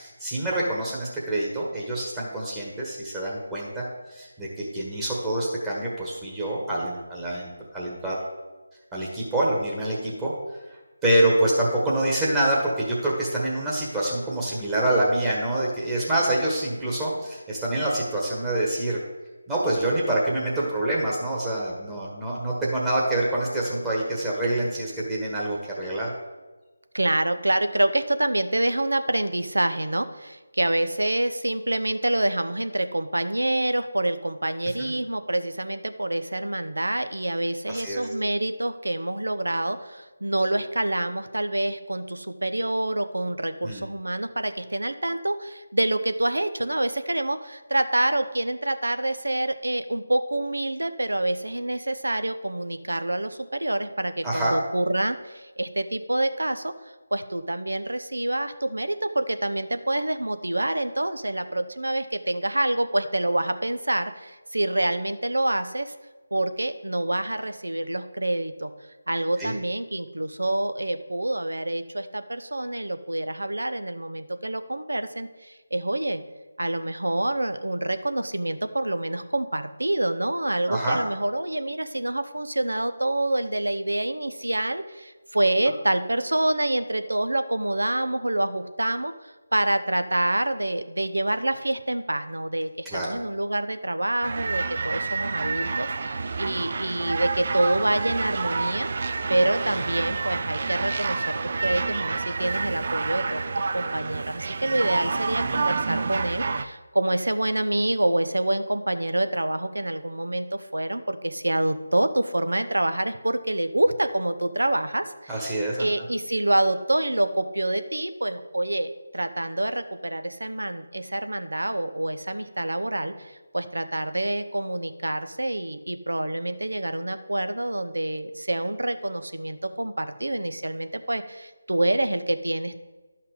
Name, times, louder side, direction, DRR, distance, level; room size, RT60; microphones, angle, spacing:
voice 1, 0.0-4.5 4.7-8.2 8.9-10.3 11.0-19.0 19.5-26.1 34.7-34.9 37.7-38.0 43.6-43.8 54.2-54.5 69.4-69.5 80.7-81.0 92.8-93.1 115.3-115.9, right 1 dB, 15° right, -5 dB, 1.5 m, -26 dB
voice 2, 26.9-56.7 57.1-65.9 66.3-68.7 69.1-76.2 76.6-103.5 103.7-132.8, right 1 dB, 80° right, 10 dB, 0.8 m, -27 dB
sound 1, 94.2-106.6, right 4 dB, 45° right, 0.5 m, -28 dB
11.0 x 5.9 x 4.9 m, 1.2 s
figure-of-eight pair, 160°, 0 cm